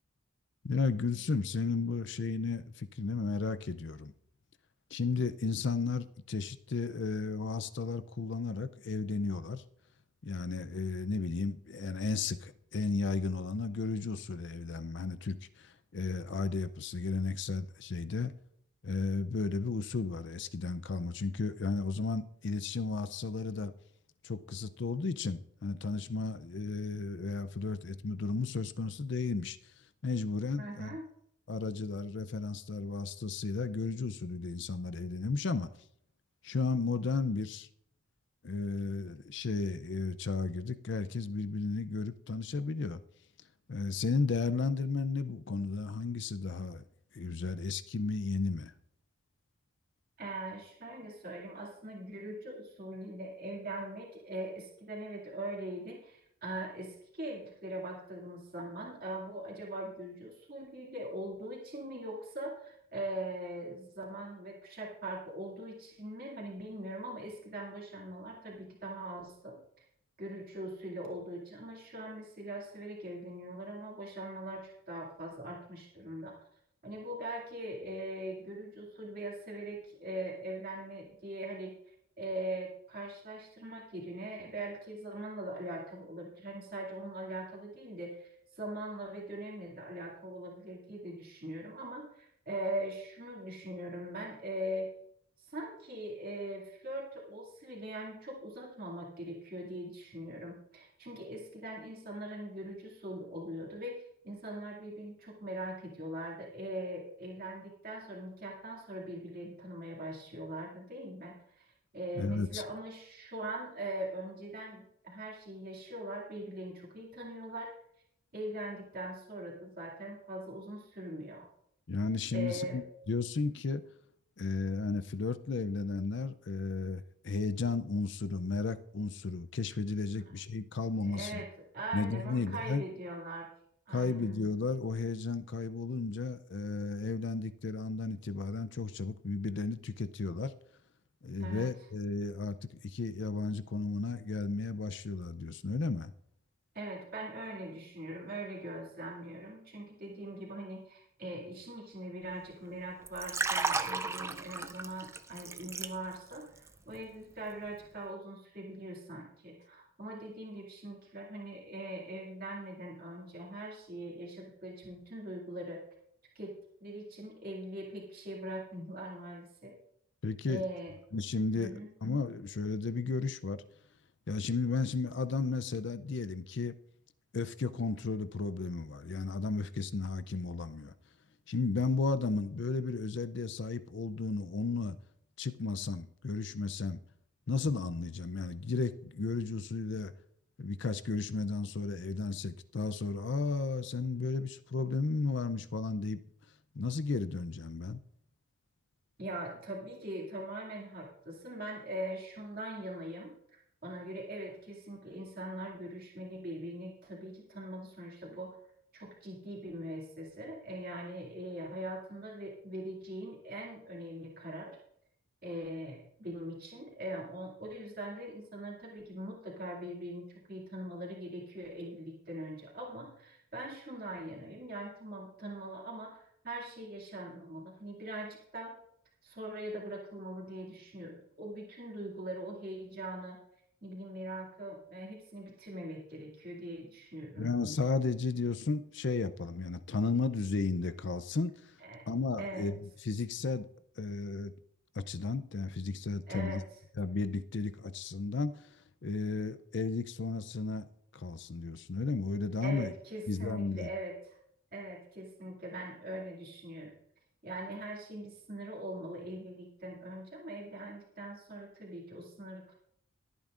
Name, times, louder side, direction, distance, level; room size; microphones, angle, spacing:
voice 1, 0.6-4.1 4.9-9.6 10.2-18.3 18.8-23.7 24.2-29.6 30.0-31.0 31.5-35.7 36.4-37.7 38.4-43.0 43.7-46.8 47.1-48.7 112.2-112.6 121.9-123.8 124.4-131.4 131.9-132.8 133.9-140.5 141.2-146.1 170.2-170.6 171.1-171.7 172.0-173.6 174.3-176.8 177.3-180.9 181.5-185.0 185.4-187.0 187.5-190.1 190.6-196.2 196.7-198.0 237.4-241.7 242.1-243.7 244.0-244.5 244.9-246.6 247.0-248.7 249.0-250.9 251.1-252.9 253.3-253.9, left 4 dB, 55° left, 0.5 m, -34 dB
voice 2, 30.6-31.0 35.5-35.6 50.2-69.6 70.2-76.3 76.8-81.7 82.2-94.9 95.5-104.0 104.2-111.7 111.9-117.7 118.3-121.5 122.3-122.8 130.1-130.4 131.0-131.5 131.7-133.5 133.9-134.2 141.4-141.7 146.7-165.8 166.3-166.5 166.8-169.8 170.5-170.9 171.5-171.9 199.2-208.6 208.9-214.8 215.4-228.7 229.2-233.4 233.8-237.5 241.8-242.0 242.4-242.7 246.3-246.6 252.6-254.2 254.7-256.9 257.4-262.7, right 1 dB, 40° right, 2.4 m, -41 dB
Liquid, 153.0-156.4 156.7-157.0, right 3 dB, 10° right, 0.3 m, -34 dB
22.5 x 8.9 x 2.5 m
head